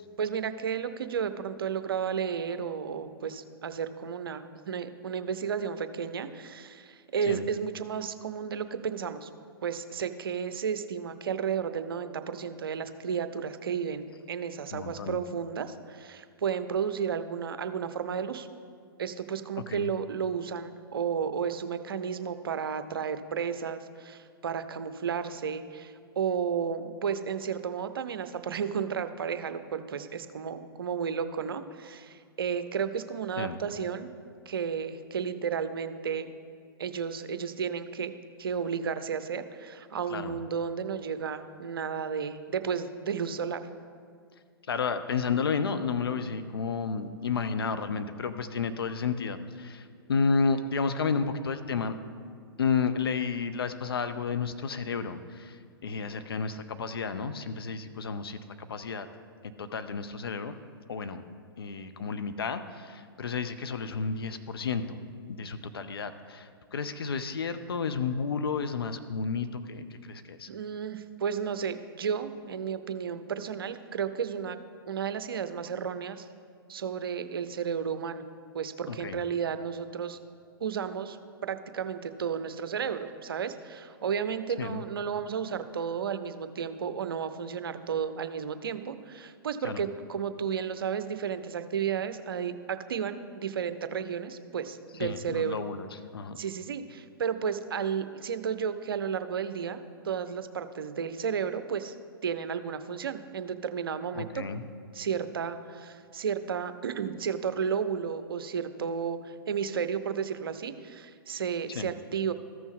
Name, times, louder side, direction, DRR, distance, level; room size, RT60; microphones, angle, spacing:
voice 1, 0.2-9.3 9.6-18.5 19.0-34.1 34.5-36.3 36.8-38.1 38.4-43.7 70.5-74.6 74.9-76.3 76.7-78.2 78.5-80.2 80.6-81.2 81.4-95.6 96.4-101.9 102.2-104.4 104.9-112.3, right 7 dB, 65° right, 11 dB, 0.6 m, -33 dB
voice 2, 14.7-15.2 19.7-19.9 33.4-33.6 40.1-40.4 44.7-52.0 52.6-59.1 59.6-60.5 60.9-61.2 61.6-65.0 65.3-70.5 78.9-79.2 84.6-84.8 89.6-89.8 95.0-96.4 104.1-104.6 111.7-111.9, left 5 dB, 70° left, 10 dB, 0.6 m, -31 dB
14.0 x 6.1 x 3.6 m, 2.1 s
figure-of-eight pair, 110°, 13 cm